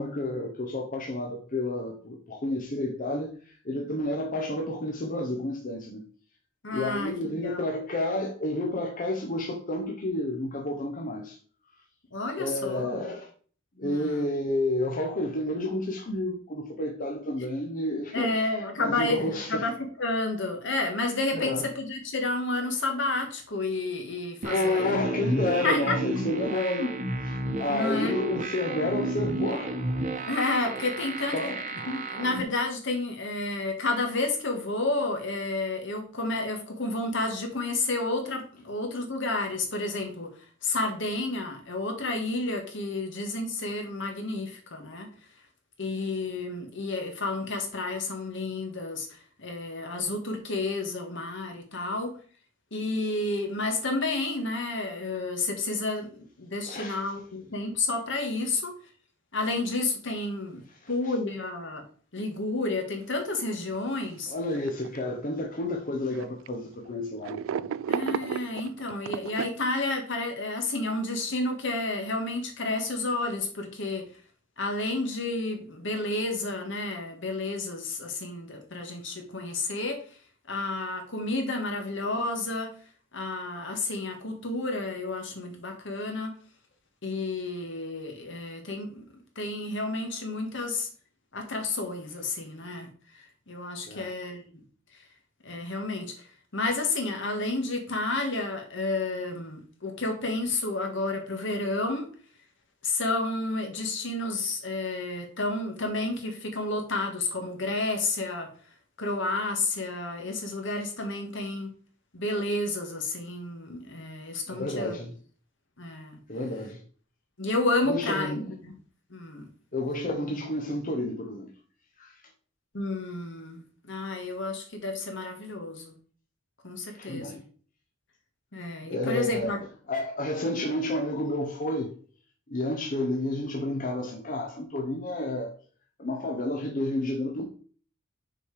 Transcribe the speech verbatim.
que, que eu sou apaixonado pela, por, por conhecer a Itália, ele também era apaixonado por conhecer o Brasil, coincidência, né? E aí Ah, que ele veio legal. pra cá, ele veio pra cá e se gostou tanto que não quer voltar nunca mais. Olha só. É, Hum. e eu falo com ele, tem medo de acontecer isso comigo, quando eu for pra Itália também, e É, a acabar, vida acabar voltar. ficando. É, mas de repente você É, podia tirar um ano sabático e, e fazer. ah, quem dera, nossa, isso é Não é? aí você agora você, porra, É, porque tem tanto. só, Na verdade, tem. É, cada vez que eu vou, é, eu, come, eu fico com vontade de conhecer outra, outros lugares. Por exemplo, Sardenha é outra ilha que dizem ser magnífica, né? E, e é, falam que as praias são lindas, é, azul turquesa, o mar e tal. E, mas também, né, eh, você precisa destinar um tempo só para isso. Além disso, tem Puglia, Ligúria, tem tantas regiões. olha isso, cara, tanta, quanta coisa legal pra fazer, pra conhecer lá, né? É, então, e, e a Itália pare- é assim, é um destino que é, realmente cresce os olhos, porque além de beleza, né, belezas assim para a gente conhecer, a comida é maravilhosa, a, assim, a cultura eu acho muito bacana e é, tem, tem realmente muitas atrações, assim, né? Eu acho que É. é, é realmente. Mas assim, além de Itália, é, o que eu penso agora para o verão são destinos é, tão, também que ficam lotados, como Grécia, Croácia, esses lugares também têm belezas assim, é, É estonteantes. verdade, é verdade. E eu Eu amo praia. gostaria, Hum. eu gostaria muito de conhecer um Torino, por exemplo. Hum. Ah, eu acho que deve ser maravilhoso, com certeza. Também. É, e por exemplo, É, a- a- recentemente um amigo meu foi, e antes de eu ir a gente brincava assim, cara, Santorini é é uma favela do Rio de Janeiro.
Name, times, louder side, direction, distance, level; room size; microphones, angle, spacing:
voice 1, 0.0-6.0 6.7-11.4 12.4-13.3 13.8-18.4 18.8-19.7 21.3-21.6 24.5-29.7 31.3-31.9 56.7-57.1 61.0-61.1 64.3-67.7 93.9-94.1 114.5-115.1 116.3-116.8 117.8-118.5 119.7-121.5 122.0-122.2 126.9-127.4 128.8-129.6 129.9-131.9 132.5-135.5 136.0-137.5, left 1 dB, 45° left, 0.9 m, -30 dB
voice 2, 6.6-7.7 12.1-13.1 13.8-14.3 18.1-24.8 25.6-26.0 27.7-28.2 30.3-31.4 31.9-40.3 40.6-45.1 45.8-52.2 52.7-56.1 56.4-58.7 59.3-61.8 62.1-64.3 67.9-74.1 74.6-80.0 80.5-82.7 83.1-86.4 87.0-89.0 89.4-90.9 91.3-92.9 93.1-94.4 95.4-96.3 96.5-102.1 102.8-108.5 109.0-111.7 112.1-115.0 115.8-116.2 117.4-118.3 118.6-118.7 119.1-119.5 122.7-125.9 126.6-127.4 128.5-129.6, left 2 dB, 65° left, 1.8 m, -31 dB
sound 1, 24.4-32.4, right 2 dB, 40° right, 1.1 m, -32 dB
sound 2, 63.2-63.3 63.6-63.8 64.6-65.2 66.1-66.5 67.2-69.5, right 8 dB, 75° right, 0.3 m, -32 dB
6.1 x 4.8 x 4.9 m
head